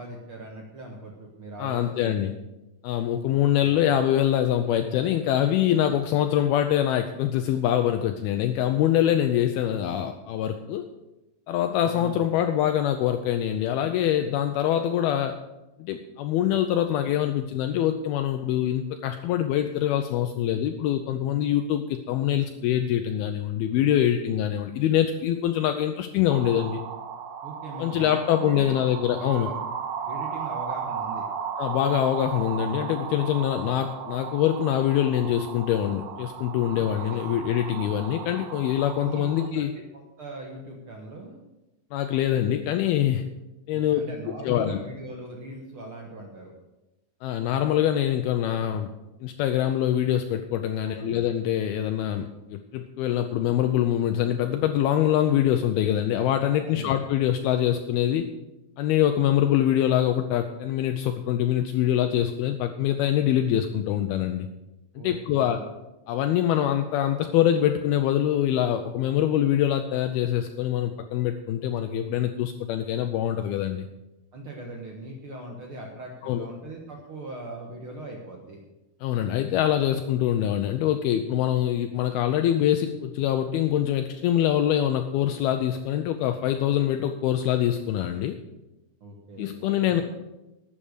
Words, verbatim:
సంపాదించారన్నట్లే అనుకోవచ్చు మీరు ఆ! ఆ అంతే అండి. ఆ! ఒక మూడు నెలల్లో యాభై వేల దాకా సంపాదించాను. ఇంకా అవి నాకు ఒక సంవత్సరం పాటు నా ఎక్స్‌పెన్సెస్‌కి బాగా పనికొచ్చినాయండి. ఇంకా ఆ మూడు నెలలే నేను చేశాను ఆహ్, ఆ వర్కు. తర్వాత ఆ సంవత్సరం పాటు బాగా నాకు వర్క్ అయినాయండి. అలాగే దాని తర్వాత కూడా అంటే ఆ మూడు నెలల తర్వాత నాకేమనిపించిందంటే ఓకే. మనం ఇప్పుడు ఇంత కష్టపడి బయట తిరగాల్సిన అవసరం లేదు. ఇప్పుడు కొంతమంది యూట్యూబ్‌కి థంబ్‌నెయిల్స్ క్రియేట్ చేయటం గానివ్వండి, వీడియో ఎడిటింగ్ గానివ్వండి, ఇది నేర్చు ఇది కొంచెం నాకు ఇంట్రెస్టింగ్‌గా ఉండేదండి. ఓకే. మీకు మంచి ల్యాప్‌టాప్ బాగానే ఉండేది నా దగ్గర. అవును. ఎడిటింగ్ అవగాహనుంది. ఆ! బాగా అవగాహన ఉందండి. అంటే చిన్న చిన్న నాకు నాకు వరకు నా వీడియోలు నేను చేసుకుంటేవాడిని. చేసుకుంటూ ఉండేవాడిని. నే ఎడిటింగ్ ఇవన్నీ. కానీ కొ ఇలా కొంతమందికి మీకుందండి సొంత యూట్యూబ్ ఛానలు? నాకు లేదండి. కానీ నేను ఓకే. అంటే నార్మల్‌గా ఇచ్చేవాడిని. వీడియోలు, రీల్స్ అలాంటివంటారు. ఆ! నార్మల్‌గా నేనింకా నా ఇన్‌స్టాగ్రామ్‌లో వీడియోస్ పెట్టుకోవటం గానివ్వండి, లేదంటే ఏదన్నా ట్రిప్‌కి వెళ్ళినప్పుడు మెమరబుల్ మూమెంట్స్ అన్ని పెద్ద పెద్ద లాంగ్ లాంగ్ వీడియోస్ ఉంటాయి గదండీ! వాటన్నిటిని షార్ట్ అవునవును. వీడియోస్‌లా చేసుకునేది. అన్నీ ఒక మెమరబుల్ వీడియోలాగా ఒక ట పది మినిట్స్, ఒక ఇరవై మినిట్స్ వీడియోలా చేసుకునేది. పక్క మిగతాయన్నీ డిలీట్ జేసుకుంటూ ఉంటానండి. అంటే ఇప్పుడు ఓకే. ఆహ్, అవన్నీ మనం అంత అంత స్టోరేజ్ పెట్టుకునే బదులు ఇలా ఒక మెమరబుల్ వీడియోలా తయారు చేసేసుకొని మనం పక్కన పెట్టుకుంటే మనకి ఎప్పుడైనా చూసుకోవటానికైనా బావుంటది గదండీ! అంతే కదండీ. నీట్‌గా ఉంటది. అవును. అట్రాక్టివ్‌గా ఉంటది. తక్కువ వీడియోలో అయిపోద్ది. అవునండి. అయితే అలా చేసుకుంటూ ఉండేవాడిని. అంటే ఓకే. ఇప్పుడు మనం ఈ మనకు ఆల్రెడీ బేసిక్ వచ్చు కాబట్టి ఇంకొంచెం ఎక్స్‌ట్రీమ్ లెవెల్‌లో ఏమన్నా కోర్స్‌లా తీసుకొని అంటే ఒక ఐదు వేలు పెట్టి ఒక కోర్స్‌లా తీసుకున్నా అండి. ఓకే. తీసుకొని నేను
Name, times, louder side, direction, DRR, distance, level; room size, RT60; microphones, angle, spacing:
voice 1, 0.0-2.2 3.3-3.9 9.0-9.1 11.8-12.3 27.4-28.7 29.2-29.5 30.0-31.2 36.7-37.2 39.0-41.4 43.7-46.5 50.8-51.2 56.6-57.0 64.9-65.6 74.3-78.6 89.0-90.0, right 2 dB, 90° right, 0 dB, 1.1 m, -40 dB
voice 2, 1.6-2.3 2.8-10.9 11.5-15.4 15.8-26.8 27.8-29.5 31.6-39.7 41.9-43.2 43.7-44.0 44.4-44.8 47.2-48.9 49.2-58.3 58.8-64.5 65.0-65.6 66.1-73.9 76.2-76.5 79.0-88.4 89.4-90.0, left 11 dB, 80° left, 7 dB, 2.4 m, -24 dB
sound 1, 26.3-39.5, right 7 dB, 65° right, 2.1 m, -35 dB
12.5 x 8.8 x 6.5 m, 0.99 s
omnidirectional pair, 4.8 m